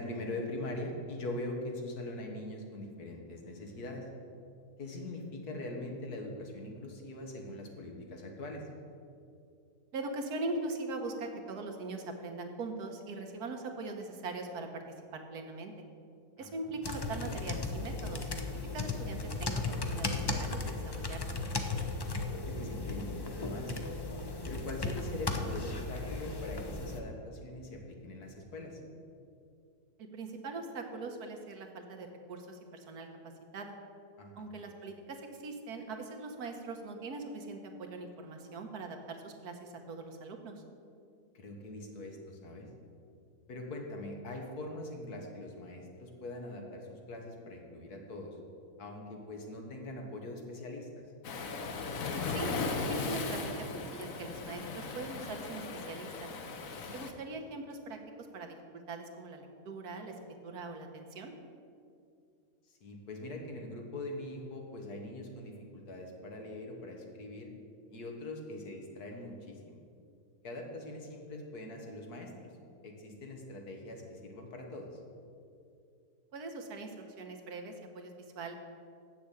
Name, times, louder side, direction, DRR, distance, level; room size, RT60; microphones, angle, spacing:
voice 1, 0.0-4.1 4.8-8.6 16.4-16.7 22.3-23.7 24.5-28.8 34.2-34.5 41.3-42.7 43.5-48.4 48.8-51.0 56.7-56.9 62.8-67.5 67.9-69.8 70.4-72.5 72.8-74.9, left 1 dB, 90° left, 2 dB, 1.9 m, -42 dB
voice 2, 9.9-15.7 16.4-18.3 18.6-21.2 30.0-33.1 33.5-33.7 34.4-40.5 52.3-52.5 52.8-56.3 56.9-58.6 58.9-61.3 76.3-78.5, right 3 dB, 85° right, 3 dB, 1.6 m, -41 dB
sound 1, 16.8-27.0, left 3 dB, 35° left, 0.4 m, -36 dB
Waves surf, 51.2-57.1, left 4 dB, 65° left, 1.3 m, -37 dB
7.6 x 6.9 x 8.3 m, 2.4 s
omnidirectional pair, 1.6 m